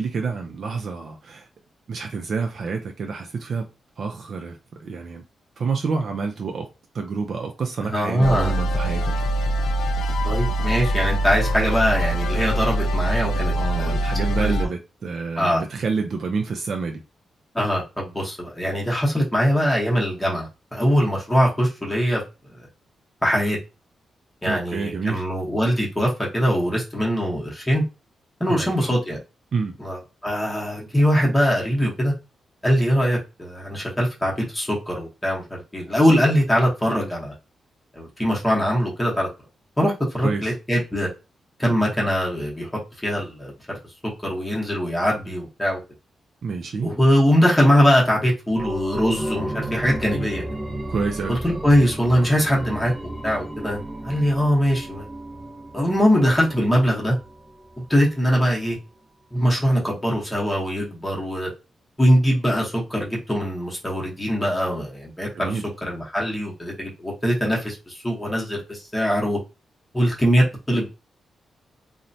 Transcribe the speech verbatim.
لي كده عن لحظة مش هتنساها في حياتك كده، حسيت فيها بفخر ف يعني في مشروع عملته أو تجربة أو قصة ناجحة يعني آه. عمومًا في حياتك يعني. طيب ماشي، يعني أنت عايز حاجة بقى يعني اللي هي ضربت معايا وكانت آه، الحاجات بقى اللي بت آه. بتخلّي الدوبامين في السما دي. أها، طب بُص بقى، يعني دي حصلت معايا بقى أيام الجامعة، في أول مشروع أخشه ليّا في في حياتي، أوكي، يعني كان جميل. والدي اتوفى كده وورثت منه قرشين، كانوا الله قرشين يرحمه. بساط يعني، إمم. آه، فجِه واحد بقى قريبي وكده، قال لي: "إيه رأيك أنا شغال في تعبئة السكر." وبتاع ومش عارف إيه، الأول قال لي: "تعالَ اتفرّج على في مشروع أنا عامله وكده تعالَ اتفرّج." فرُحت اتفرّجت كويس. لقيت جايب كام مكنة بيحط فيها ال مش عارف السكر وينزل ويعبّي وبتاع وكده. ماشي. و ومدخّل معاها بقى تعبئة فول ورُز ومش عارف إيه، حاجات جانبية كده. كويس أوي. قُلت له: "كويس والله مش عايز حد معاك وبتاع وكده." قال لي: "آه ماشي." المهم دخلت بالمبلغ ده وابتديت إن أنا بقى إيه، المشروع نكبّره سوا ويكبر و ونجيب بقى سُكّر جِبته من مستوردين بقى، يعني بعدت عن جميل. السُكّر المحلي وابتديت أجيب وابتديت أنافس في السوق وأنزّل في السعر و والكميات تطلب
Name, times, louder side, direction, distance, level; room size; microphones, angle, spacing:
voice 1, 0.0-1.5 1.9-3.6 4.0-5.2 5.6-6.7 6.9-9.1 13.5-17.0 24.5-25.2 28.5-28.9 29.5-29.7 40.2-40.5 46.4-46.9 50.9-51.4 65.3-65.6, right 4 dB, 55° right, 0.4 m, -28 dB
voice 2, 7.9-8.5 10.2-14.0 14.2-14.5 15.4-15.6 17.5-22.2 23.2-23.6 24.4-27.8 28.4-29.2 29.8-32.1 32.6-37.3 37.9-39.3 39.8-41.1 41.6-43.8 44.2-45.8 46.8-50.4 51.3-52.9 53.2-55.1 55.7-57.2 57.9-58.8 59.3-61.5 62.0-69.4 69.9-70.9, equal, 10° left, 0.8 m, -22 dB
speedcore volca, 8.2-14.6, right 1 dB, 80° left, 0.4 m, -23 dB
sound 1, 48.6-57.9 58.3-58.4, right 1 dB, 20° right, 0.6 m, -33 dB
3.0 x 2.1 x 2.6 m
cardioid pair, 115°, 0 cm